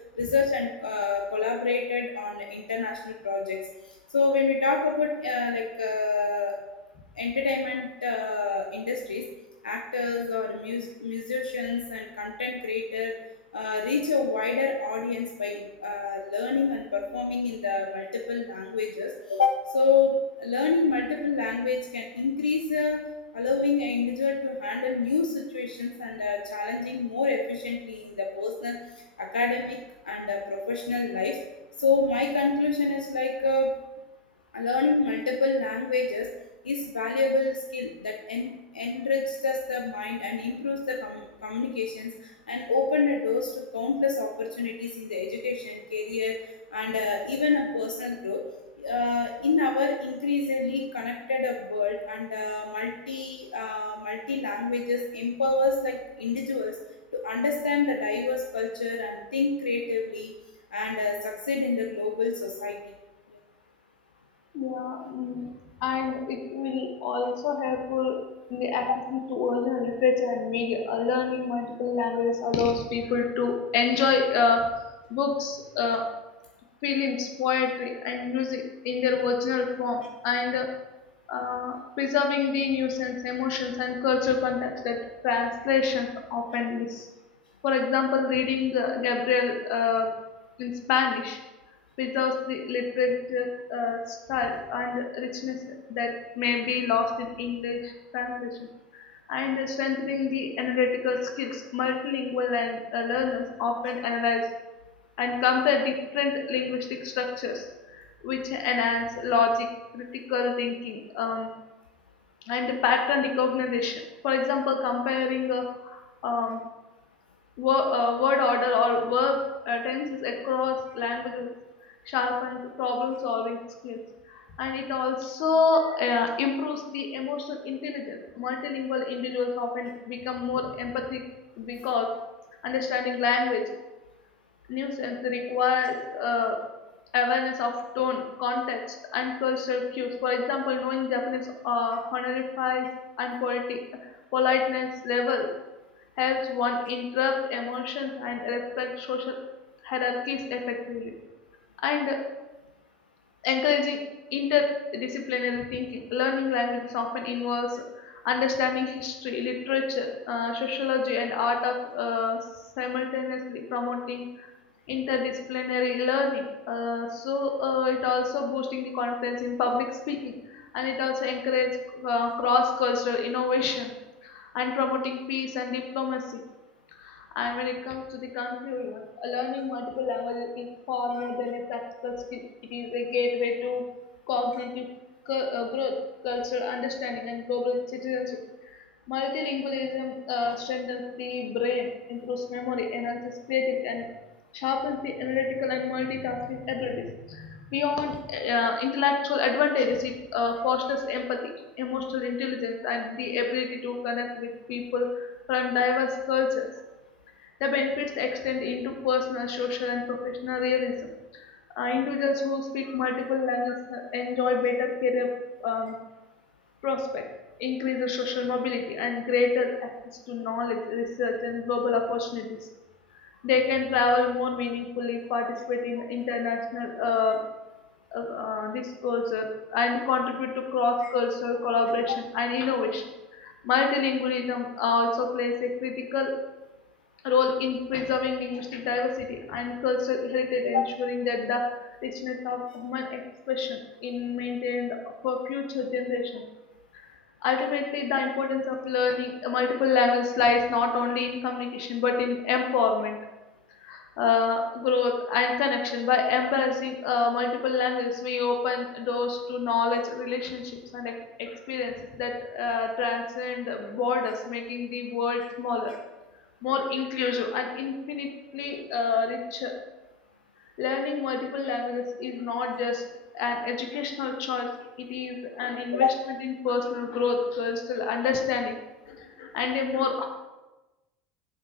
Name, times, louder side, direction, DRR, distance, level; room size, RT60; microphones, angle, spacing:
voice 1, 0.2-3.6 4.1-6.5 7.2-9.3 9.6-13.2 13.5-23.0 23.3-28.8 29.2-29.8 30.1-31.4 31.8-33.7 34.5-36.3 36.7-42.1 42.5-46.3 46.7-48.4 48.8-56.7 57.2-60.3 60.7-62.7 125.8-125.9 181.2-181.3 231.0-231.1 232.1-232.2 240.6-240.9 275.9-276.1, left 4 dB, 80° left, 3 dB, 0.5 m, -27 dB
voice 2, 64.5-65.5 65.8-68.2 68.5-76.0 76.8-80.7 81.3-85.0 85.2-87.1 87.6-90.1 90.6-91.4 92.0-95.6 95.9-98.5 98.9-104.4 105.2-109.7 109.9-111.5 112.5-116.6 117.6-119.4 119.7-121.5 122.0-123.6 123.8-124.0 124.3-131.2 131.6-132.1 132.6-133.6 134.7-136.6 137.1-142.9 143.2-145.5 146.2-149.4 149.8-151.1 151.8-152.2 153.4-154.0 154.3-162.4 162.8-164.5 164.9-173.9 174.2-176.4 177.0-182.4 182.7-183.8 184.3-184.9 185.2-185.9 186.2-188.4 188.7-194.1 194.5-201.4 201.8-206.7 207.6-215.3 215.6-216.0 216.8-217.2 217.6-219.9 220.3-222.6 223.4-227.4 228.1-233.0 233.3-236.3 237.2-241.6 242.0-246.4 246.9-247.1 247.4-253.2 253.8-261.1 261.4-265.9 266.6-269.7 270.8-273.0 273.3-278.7 279.1-280.2, left 6 dB, 60° left, 5 dB, 1.3 m, -28 dB
7.3 x 6.4 x 5.2 m, 1.1 s
figure-of-eight pair, 65°, 5 cm